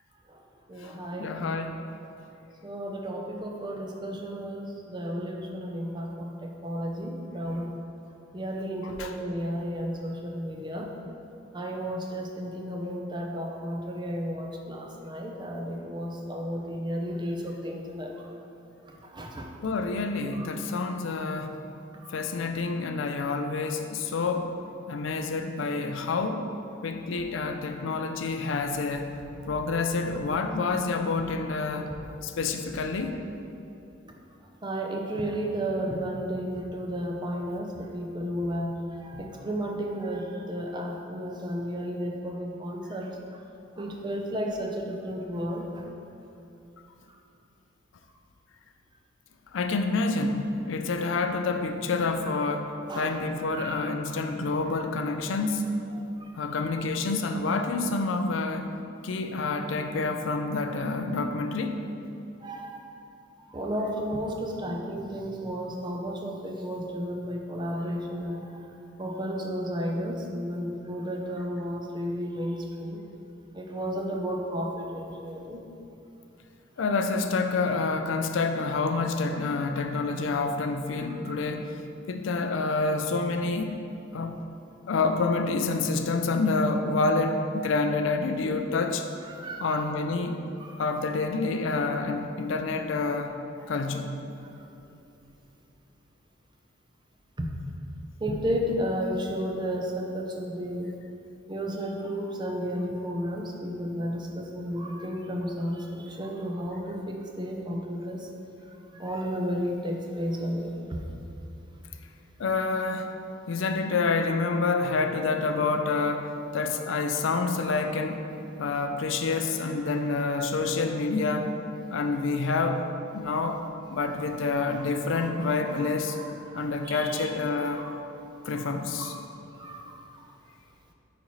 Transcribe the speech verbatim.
Yeah, hi. Yeah, hi. So the topic of our discussion was the evolution and impact of technology from early internet to A I and social media. I was just thinking about that documentary I watched last night, and it was about the early days of the internet. Oh, really? That sounds uh, fascinating, and I always so amazed by how quickly uh, technology has uh, progressed. What was about it uh, specifically? Uh, it really the delved into the pioneers, the people who were experimenting with the ARPANET and really networking concepts. It felt like such a different world. I can imagine it's at heart to the picture of uh, time before uh, instant global connections, uh, communications, and what is some of uh, key uh, takeaway from that uh, documentary? One of the most striking things was how much of it was driven by collaboration and open source ideas, even before the term was really mainstream. It wasn't about profit engineering. Uh, that's a stuck uh, uh, construct on how much tech, uh, technology I often feel today with uh, uh, so many uh, uh, properties and systems and uh, wallet granted. Uh, did you touch on many of the daily uh, and internet uh, culture? It did uh, show the snippets of the user groups and daily forums. People were discussing everything from science fiction to how to fix their computers, all in a very text based way. Uh, isn't it? Uh, I remember had that about uh, that's I sounds like an uh, precious and then uh, social media and we have now, but with a different vibe, less and a catchet uh, preference.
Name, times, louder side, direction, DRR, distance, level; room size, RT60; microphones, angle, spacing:
voice 1, 0.7-1.3 2.6-7.7 8.3-10.9 11.5-18.3 18.9-19.5 20.3-20.5 20.8-20.9 22.0-22.2 23.3-23.4 27.4-27.8 34.6-43.1 43.8-45.8 52.4-52.5 52.9-54.2 56.2-56.3 62.4-62.8 63.5-68.6 69.0-73.0 73.5-75.6 79.3-79.4 80.1-80.2 81.0-81.4 89.2-89.8 90.6-90.9 93.6-93.7 97.4-97.5 98.2-100.9 101.5-108.3 108.9-110.7 119.8-119.9 120.3-120.4 124.7-124.9 125.1-127.3 127.7-127.9 128.5-128.6 129.0-129.1 129.6-130.0, equal, 25° right, 1 dB, 0.6 m, -33 dB
voice 2, 1.2-1.8 7.4-7.6 8.8-9.1 19.6-21.6 22.1-24.6 24.9-26.4 26.8-29.1 29.5-31.9 32.2-33.2 49.5-55.6 56.3-58.7 59.0-61.8 76.8-81.7 82.1-83.8 84.1-84.4 84.9-89.1 89.6-90.4 90.8-93.3 93.7-94.1 112.4-113.1 113.5-118.3 118.6-121.5 121.9-122.9 123.1-123.6 123.9-126.2 126.5-127.9 128.5-129.1, left 3 dB, 90° left, 6 dB, 0.4 m, -28 dB
8.5 x 4.2 x 3.1 m, 2.8 s
head